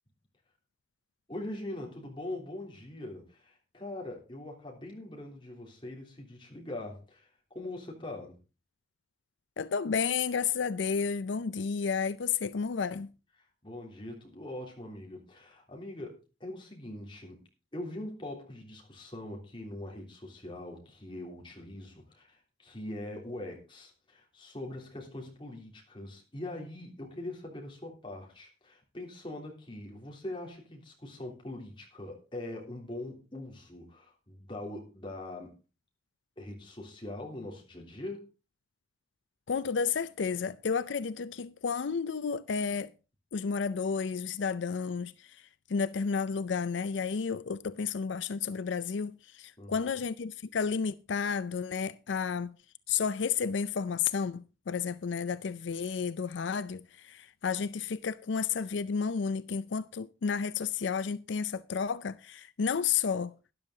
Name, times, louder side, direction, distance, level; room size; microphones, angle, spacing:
voice 1, 1.3-8.4 13.4-17.4 17.7-35.6 36.4-38.3 49.6-50.0, left 1 dB, 25° left, 3.3 m, -42 dB
voice 2, 9.6-13.1 39.5-42.9 43.3-52.5 52.9-63.3, left 6 dB, 85° left, 0.5 m, -32 dB
13.0 x 11.0 x 3.9 m
head